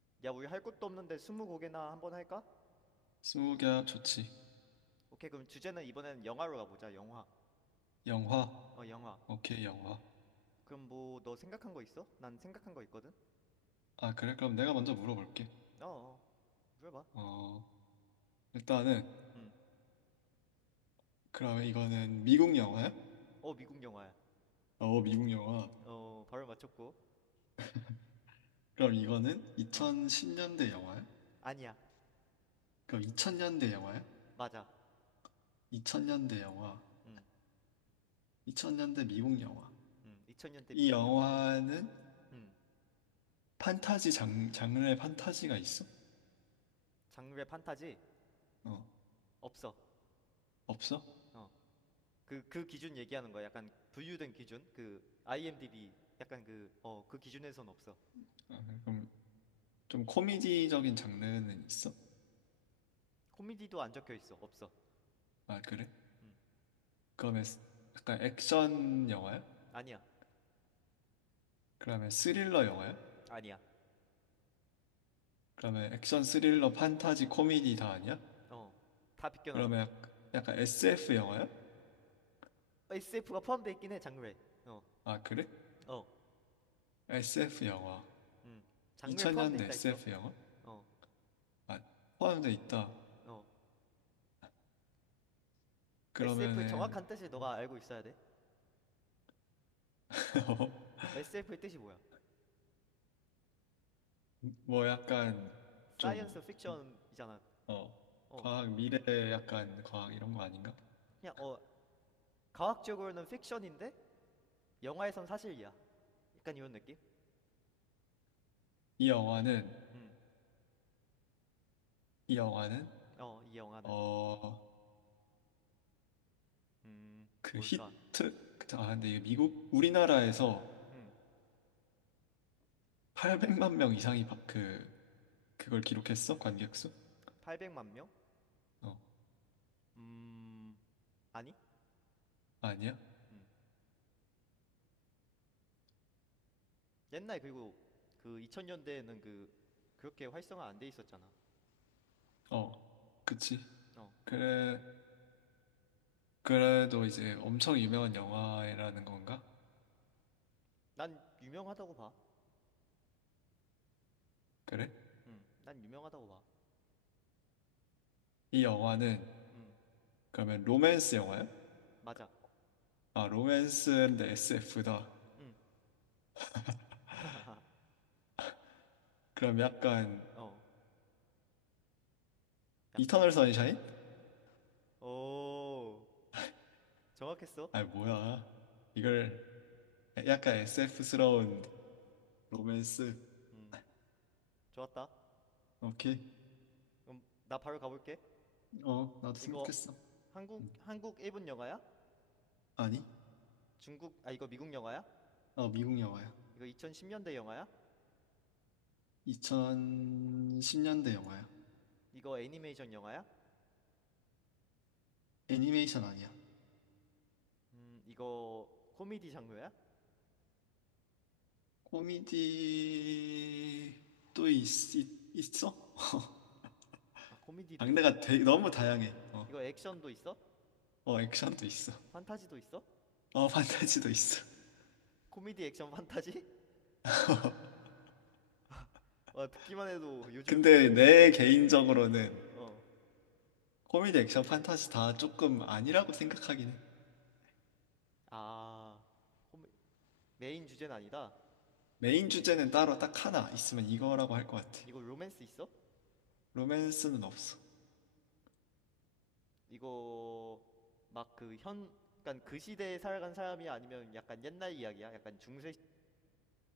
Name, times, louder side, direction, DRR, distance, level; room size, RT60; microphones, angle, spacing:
voice 1, 0.2-2.4 5.2-7.2 8.8-9.2 10.7-13.1 14.8-14.9 15.8-16.2 16.8-17.0 19.3-19.5 23.4-24.1 25.8-26.9 29.7-29.9 31.4-31.8 34.3-34.7 37.0-37.2 40.0-41.1 42.3-42.5 47.1-48.0 49.5-49.7 51.3-51.5 52.3-55.9 56.3-57.9 63.4-64.7 66.2-66.3 69.7-70.0 73.3-73.6 78.5-78.7 79.2-79.9 82.9-84.3 84.7-84.8 85.9-86.0 88.4-88.6 89.0-90.0 90.6-90.8 93.2-93.4 96.2-98.1 101.1-102.0 106.0-107.4 108.3-108.5 111.2-111.6 112.5-113.9 114.8-115.8 116.4-117.0 119.9-120.1 123.2-124.0 126.8-127.3 127.5-127.9 130.9-131.1 137.4-138.1 140.0-140.8 141.3-141.5 143.3-143.5 147.1-147.7 148.2-149.5 150.0-151.3 154.0-154.1 161.0-162.1 165.3-166.4 169.5-169.7 172.0-172.3 175.4-175.6 177.2-177.6 180.4-180.6 183.1-183.2 185.0-186.0 187.2-187.7 193.5-193.8 194.7-195.1 197.1-198.2 199.4-199.7 200.3-201.8 203.8-205.0 206.6-207.7 212.1-213.2 217.7-218.7 218.9-219.7 227.3-228.1 229.5-230.3 232.1-232.8 235.3-236.4 238.7-238.9 239.3-240.6 241.1-241.2 242.5-242.8 248.3-249.0 249.5-249.7 250.4-251.3 254.8-255.7 259.7-260.6 261.1-261.9 262.2-265.8, right 1 dB, 5° right, 14 dB, 0.6 m, -48 dB
voice 2, 3.2-4.3 8.1-8.5 9.3-10.0 14.0-15.5 17.1-17.6 18.5-19.0 21.3-22.9 24.8-25.7 27.6-27.9 28.8-31.0 32.9-34.0 35.7-36.8 38.6-39.7 40.7-41.9 43.6-45.9 48.6-48.8 50.8-51.0 58.2-58.3 58.5-59.1 59.9-61.9 65.5-65.9 67.2-67.5 68.1-69.4 71.8-73.0 75.6-78.2 79.5-79.9 80.3-81.5 85.1-85.5 87.1-88.0 89.1-90.3 91.7-91.8 92.2-92.9 96.1-96.9 100.1-100.7 101.0-101.2 104.4-105.5 106.0-106.2 107.7-107.9 108.4-110.7 119.0-119.7 122.3-122.9 123.8-124.6 127.4-127.8 128.1-128.3 128.7-130.6 133.2-134.9 135.6-136.9 138.8-139.0 142.6-143.0 152.5-152.7 153.3-153.6 154.3-154.8 156.4-159.4 164.7-164.9 168.5-169.3 170.3-171.5 173.2-175.1 176.4-176.7 177.1-177.4 178.4-178.5 179.4-180.3 183.0-183.8 186.3-186.5 187.7-188.4 189.0-189.4 190.2-191.7 192.5-193.1 193.7-193.8 195.8-196.2 198.7-199.8 200.6-200.7 202.8-203.0 205.6-206.3 209.3-211.5 215.5-216.3 221.9-223.9 224.3-225.1 225.3-226.3 227.2-227.3 227.8-229.5 231.1-232.0 233.3-234.4 237.0-237.5 240.5-242.4 243.9-246.8 252.0-254.8 256.5-257.6, left 14 dB, 80° left, 14 dB, 0.5 m, -33 dB
25.0 x 22.5 x 8.1 m, 2.6 s
supercardioid pair, 125°, 0 cm